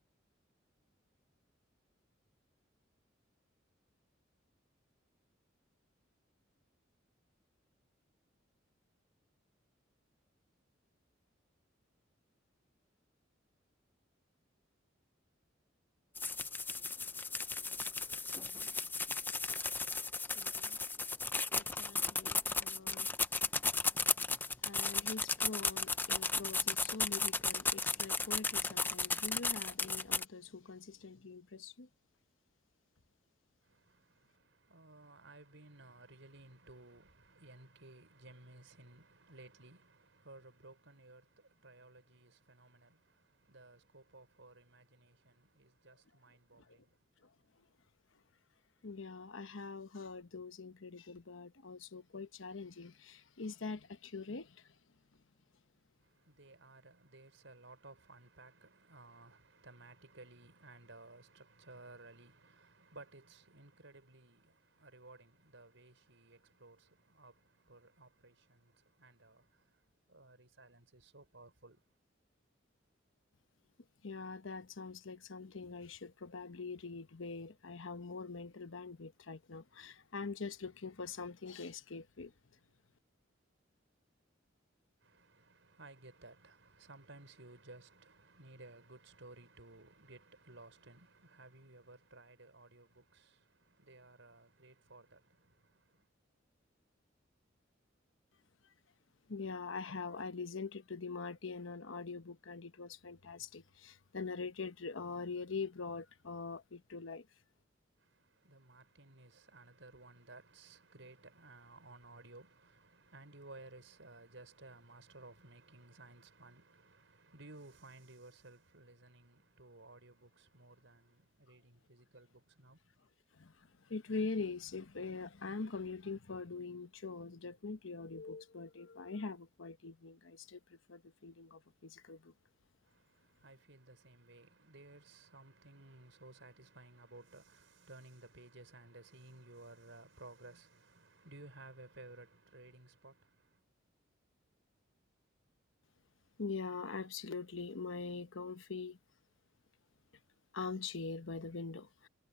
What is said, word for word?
And his prose, uh, prose is so lyrical, it's like poetry sometimes. Do you have any authors who consistently impress you? Uh, I've been uh, really into N K Jemisin lately. Her Broken Earth trilogy is phenomenal. The scope of her imagination is just mind boggling. Yeah, I have heard those incredible but also quite challenging. Is that accurate? They are there's a lot of unpack uh, thematically and uh, structurally, but it's incredibly rewarding the way she explores oper- operations and uh, uh, resilience is so powerful. Yeah, that sounds like something I should probably read where I have more mental bandwidth right now. I'm just looking for something to escape with. I get that. Sometimes you just need a good story to get lost in. Have you ever tried audiobooks? They are uh, great for that. Yeah, I have. I listened to The Martian on audiobook and it was fantastic. The narrator uh, really brought uh, it to life. The Martin is another one that's great uh, on audio. Andy Weir is uh, just a master of making science fun. Do you find yourself listening to audiobooks more than reading physical books now? It varies. If uh, I am commuting for doing chores, definitely audiobooks, but if I have a quiet evening, I still prefer the feeling of a physical book. I feel the same way. There's something so satisfying about uh, turning the pages and uh, seeing your uh, progress. Do you have a favorite reading spot? Yeah, absolutely. My comfy armchair by the window.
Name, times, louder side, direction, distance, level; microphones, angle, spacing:
sound 1, 16.2-30.2, left 4 dB, 10° left, 0.5 m, -35 dB
voice 1, 20.4-20.8 21.5-23.1 24.6-31.9 48.8-54.5 74.0-82.3 99.3-107.2 123.4-123.5 123.9-130.6 130.9-132.3 146.4-149.0 150.5-152.1, left 4 dB, 85° left, 1.0 m, -43 dB
voice 2, 21.5-22.5 33.6-47.1 56.0-71.8 85.0-96.1 108.0-122.9 132.9-143.6, right 2 dB, 75° right, 5.6 m, -57 dB
head